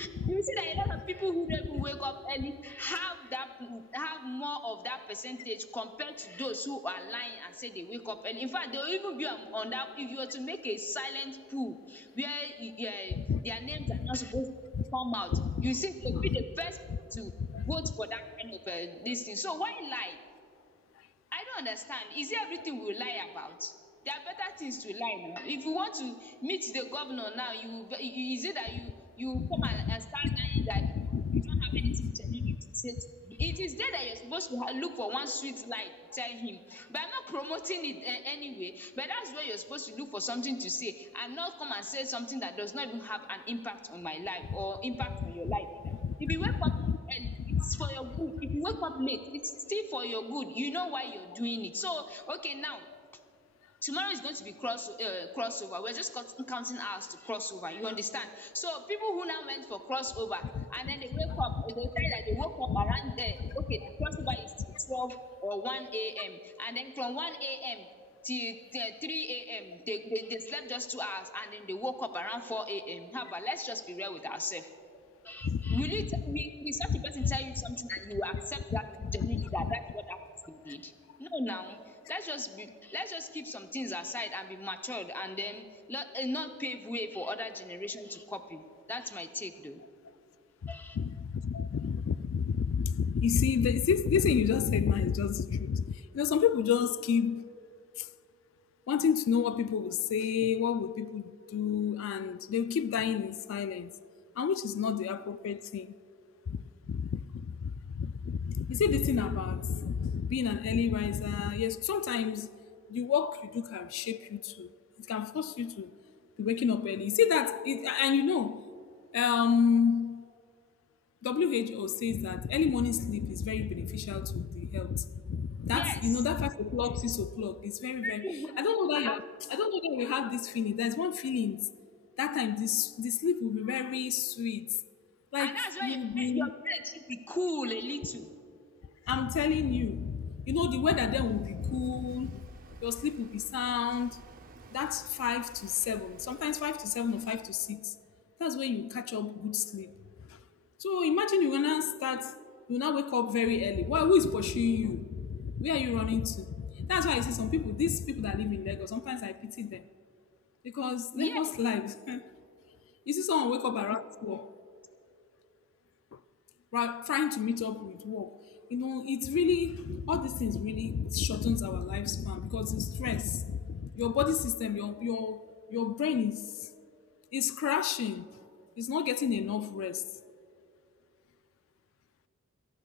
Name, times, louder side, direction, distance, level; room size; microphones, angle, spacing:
voice 1, 0.0-14.5 14.9-15.3 15.6-16.8 17.1-17.3 17.6-20.2 21.3-23.7 24.0-30.9 31.7-32.9 33.2-45.8 46.2-46.7 47.1-47.3 47.7-52.9 53.8-60.4 60.7-67.9 68.2-74.7 75.2-80.2 80.5-80.9 81.2-89.8 90.7-91.0 125.7-126.0 128.0-128.6 129.0-129.2 135.4-138.3 161.1-161.4, left 1 dB, 10° left, 0.6 m, -37 dB
voice 2, 15.3-15.7 16.1-16.4 17.4-17.8 29.3-30.0 30.2-32.6 45.2-45.6 46.0-47.0 47.5-47.9 60.6-61.4 62.0-62.1 62.7-63.0 63.7-63.8 75.4-75.8 76.1-76.2 76.9-77.0 77.2-77.3 78.7-78.8 79.2-79.7 80.7-80.8 90.6-97.5 98.0-98.1 98.9-103.9 104.4-105.9 106.5-112.5 112.9-114.7 115.1-115.9 116.4-118.6 119.1-120.3 121.2-128.3 128.6-129.2 129.5-131.7 132.2-134.8 135.3-136.5 139.1-142.5 142.8-144.2 144.7-147.9 148.4-149.9 150.3-150.4 150.8-152.4 152.7-159.9 160.6-162.3 163.1-164.5 166.1-166.2 166.7-168.4 168.7-176.5 177.3-178.3 178.8-180.1, left 7 dB, 75° left, 0.3 m, -30 dB
Walk footsteps / Wind / Waves surf, 141.1-147.7, right 3 dB, 45° right, 0.6 m, -54 dB
28.0 x 17.5 x 2.3 m
head